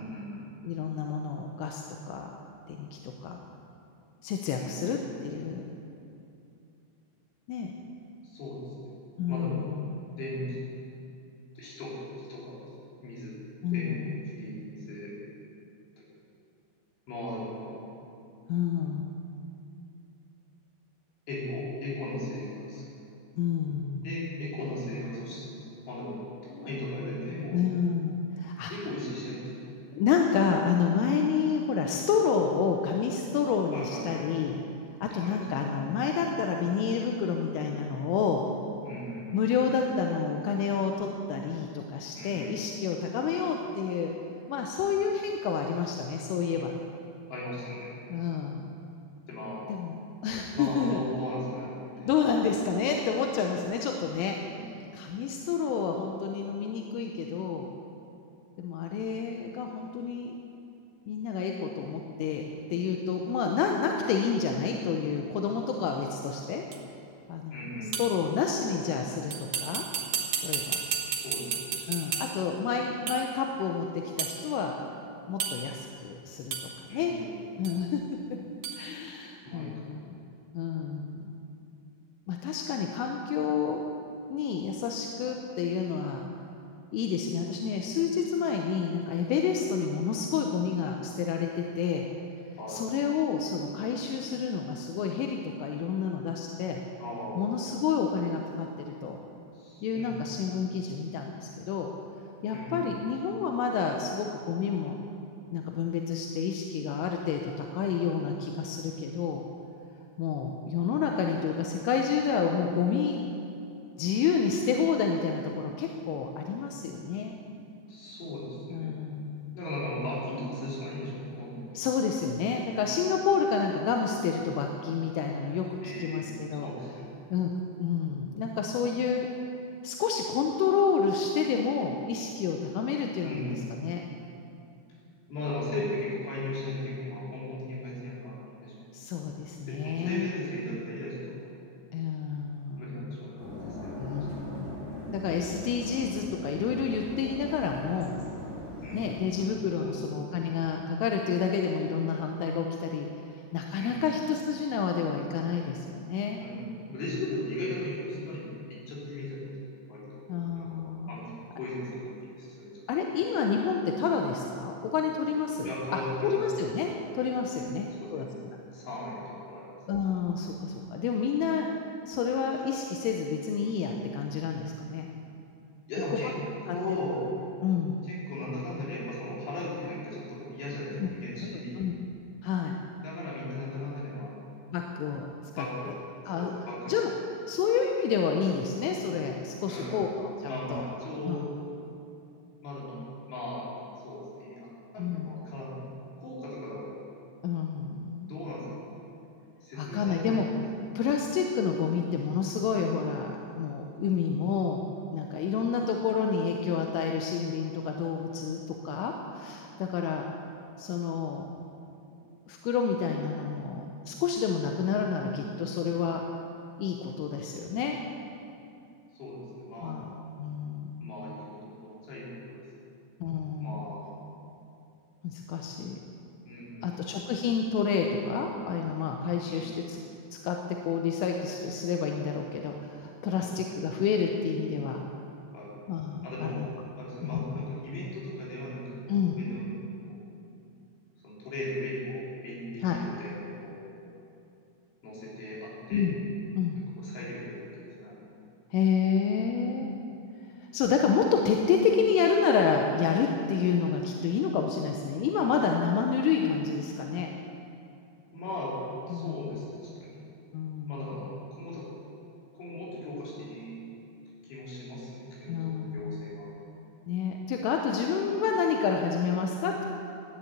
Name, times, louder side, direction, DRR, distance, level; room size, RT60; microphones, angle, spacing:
voice 1, 0.0-0.5 4.6-5.0 8.2-9.0 9.3-9.6 10.1-10.5 11.6-13.3 13.7-14.0 14.4-15.1 17.1-17.7 21.3-22.8 24.0-26.2 26.5-27.6 28.7-29.7 33.7-34.3 35.1-35.7 38.8-39.5 42.2-42.6 47.3-48.0 49.3-49.6 50.5-52.1 54.4-54.6 62.5-62.9 67.5-68.0 71.1-71.9 76.9-77.4 79.5-79.7 80.0-80.1 92.6-92.8 97.0-97.4 99.5-100.5 102.5-102.9 117.9-118.9 119.5-121.8 122.8-123.0 125.8-126.2 126.6-127.0 133.2-133.6 135.3-138.7 139.3-139.4 139.7-141.5 142.8-144.0 148.8-149.4 149.8-150.0 153.7-154.1 156.4-159.5 159.9-160.2 160.6-160.8 161.1-161.3 161.6-162.7 165.6-166.4 167.5-167.6 168.0-168.4 168.7-169.7 175.9-176.3 176.6-177.3 178.1-182.0 183.0-184.4 185.6-185.9 186.3-187.0 189.7-190.1 190.4-191.4 192.6-193.0 193.3-193.7 194.0-195.8 196.2-196.9 198.3-198.7 199.6-200.5 219.2-220.0 221.0-222.6 223.6-224.1 226.5-227.0 229.5-229.8 233.2-233.5 235.5-235.8 236.2-236.6 237.0-239.6 240.1-240.2 241.2-243.9 245.0-246.1 247.0-248.2 258.3-258.7 259.1-260.2 260.9-261.9 262.5-263.8 264.4-266.7, left 1 dB, 75° left, -6 dB, 6.3 m, -37 dB
voice 2, 0.6-2.4 2.7-3.4 4.2-5.6 7.5-7.7 9.2-10.0 13.6-14.2 18.5-19.2 23.4-24.1 27.5-28.7 30.0-34.6 35.0-38.5 39.3-44.1 44.5-46.7 48.1-48.7 49.7-50.0 50.2-51.0 52.0-57.7 58.6-60.4 61.1-66.6 67.3-67.7 68.0-69.9 70.4-70.8 71.9-74.8 75.3-77.1 77.6-78.0 78.3-78.4 78.8-80.2 80.5-81.4 82.3-84.0 84.3-86.2 86.9-92.1 92.7-96.8 97.4-99.2 99.8-101.9 102.4-105.0 105.5-109.4 110.2-113.2 114.0-117.4 118.7-119.6 121.7-126.7 127.3-129.3 129.8-134.0 138.9-140.3 141.9-143.2 144.0-144.8 145.1-148.2 148.9-156.4 160.3-161.1 162.9-166.9 167.1-168.3 169.9-171.7 172.1-175.1 176.9-177.0 177.6-178.0 181.0-181.1 181.4-181.9 182.4-182.8 184.7-185.3 185.6-185.9 186.3-186.5 186.9-187.1 187.5-190.9 191.3-191.4 195.0-195.4 197.4-198.3 199.8-200.5 201.0-204.8 205.1-210.3 210.8-211.5 212.5-216.2 216.8-218.0 219.8-221.1 223.2-223.9 225.2-226.0 226.8-230.0 230.3-230.6 230.8-235.0 235.9-236.7 237.2-237.6 239.1-239.4 242.8-243.0 245.9-246.2 246.6-246.8 248.7-250.0 250.7-257.3 259.1-259.6 260.5-261.2 265.5-266.2 267.1-269.9, left 6 dB, 90° left, 2 dB, 3.4 m, -29 dB
sound 1, 66.7-66.8 67.9-68.2 69.3-72.5 73.1-73.4 74.2-74.4 75.4-75.8 76.5-76.8 77.6-77.8 78.6-78.8, right 6 dB, 70° right, 1.8 m, -33 dB
sound 2, 143.4-149.3, left 1 dB, 35° left, 5.2 m, -40 dB
14.5 x 10.0 x 8.5 m, 2.7 s
omnidirectional pair, 5.6 m